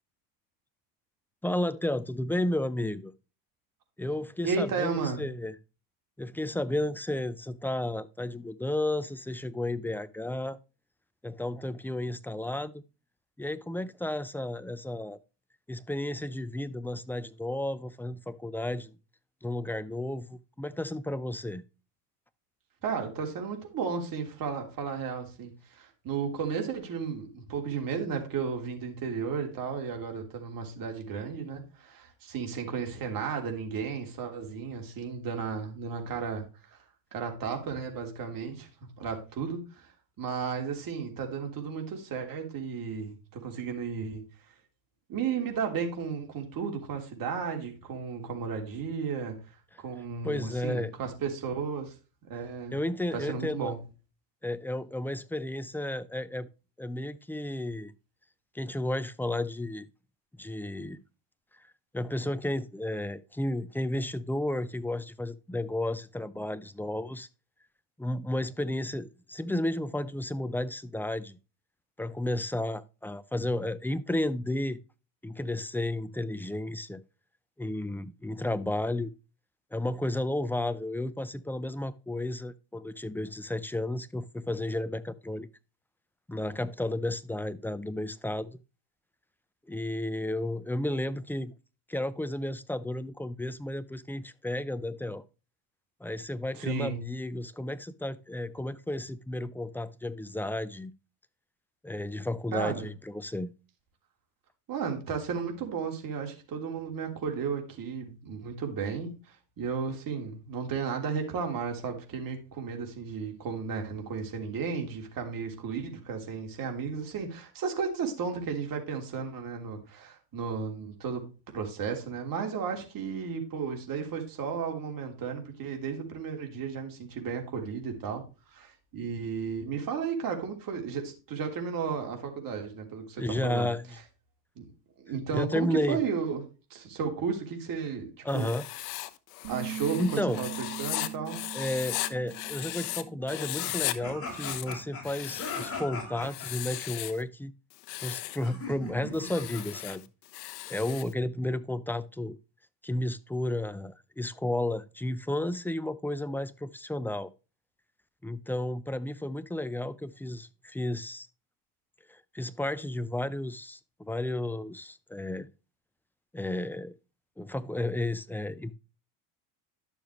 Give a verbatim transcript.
Fala, Theo, tudo bem, meu amigo? Eu fiquei E aí, sabendo que Tayaman? você, eu fiquei sabendo que você, você tá, tá de mudança, você chegou aí em B H, já tá um tempinho aí instalado. E aí, como é que tá essa, essa experiência de vida numa cidade nova, fazendo faculdade num lugar novo? Como é que tá sendo para você? Cara, tá sendo muito bom, assim, falar, falar a real, assim. No começo eu tive um pouco de medo, né? Porque eu vim do interior e tal, e agora eu tô numa cidade grande, né? Sim, sem conhecer nada, ninguém, sozinho, assim, dando a, dando a cara, cara a tapa, né? Basicamente, pra tudo. Mas, assim, tá dando tudo muito certo e tô conseguindo ir, me, me dar bem com, com tudo, com a cidade, com, com a moradia, com, Pois assim, é, com as pessoas. É, eu entendo, tá eu sendo muito entendo. bom. É, é, é uma experiência, é, é, é meio que, que a gente gosta de falar de, de É uma pessoa que é, é, que, que é investidor, que gosta de fazer negócios e trabalhos novos. Um- uma experiência, simplesmente o fato de você mudar de cidade para começar a fazer, é, empreender em crescer em inteligência, em, em trabalho, é uma coisa louvável. Eu passei pela mesma coisa quando eu tinha meus dezessete anos, que eu fui fazer engenharia mecatrônica na capital da minha cidade, da- do meu estado. E eu, eu me lembro que, que era uma coisa meio assustadora no começo, mas depois que a gente pega, né, Theo? Aí você vai criando Sim. amigos. Como é que você tá, é, como é que foi esse primeiro contato de amizade, é, de faculdade aí Cara, pra você? mano, tá sendo muito bom, assim. Eu acho que todo mundo me acolheu aqui muito bem. E eu, assim, não tenho nada a reclamar, sabe? Fiquei meio com medo, assim, de como, né, não conhecer ninguém, de ficar meio excluído, ficar sem, sem amigos, assim. Essas coisas tontas que a gente vai pensando, né, no, no, em todo o processo, né? Mas eu acho que, pô, isso daí foi só algo momentâneo, porque desde o primeiro dia já me senti bem acolhido e tal. E me fala aí, cara, como que foi? Já- tu já terminou a faculdade, né? Pelo que você tá falando. Já, já Então, como que terminei. foi o seu curso? O que que você, tipo, Aham. achou quando você Então, tava cursando e tal? é, é, essa coisa de faculdade é muito legal que você faz os contatos e o network pro, pro, pro resto da sua vida, sabe? É o, aquele primeiro contato que mistura escola de infância e uma coisa mais profissional. Então, para mim foi muito legal que eu fiz, fiz, fiz parte de vários, vários é, facu- é, é, é,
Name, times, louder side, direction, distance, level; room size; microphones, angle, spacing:
voice 1, 1.4-3.1 4.0-5.6 6.2-10.6 11.2-12.8 13.4-15.2 15.7-18.9 19.4-21.6 50.2-50.9 52.7-53.8 54.4-56.5 56.8-57.9 58.5-59.9 60.4-61.0 61.9-67.3 68.0-71.4 72.0-74.8 75.2-77.0 77.6-79.1 79.7-85.5 86.3-88.6 89.7-91.5 91.9-95.2 96.0-100.9 101.8-103.5 133.2-134.0 135.3-136.0 138.2-138.7 140.0-140.4 141.5-147.5 148.0-150.0 150.4-152.4 152.8-157.3 158.2-161.3 162.1-165.5 166.3-166.9 167.4-168.7, left 1 dB, 5° left, 0.5 m, -32 dB
voice 2, 4.4-5.3 22.8-36.8 37.1-38.7 39.0-44.2 45.1-52.0 52.3-52.8 53.1-53.8 96.5-97.1 102.5-102.9 104.7-133.7 134.6-134.7 135.0-136.4 136.7-138.5 139.5-140.5 140.8-141.4, right 6 dB, 45° right, 3.3 m, -34 dB
Writing, 138.3-143.0 143.3-144.0 144.3-145.8 146.2-147.2 147.7-148.4 149.1-151.1, left 18 dB, 75° left, 1.1 m, -36 dB
Bass guitar, 139.4-143.8 144.1-145.7, right 11 dB, 70° right, 1.8 m, -42 dB
sound 1, 143.6-146.5 148.4-149.8, left 3 dB, 30° left, 5.2 m, -39 dB
11.5 x 7.0 x 3.0 m
supercardioid pair, 105°, 49 cm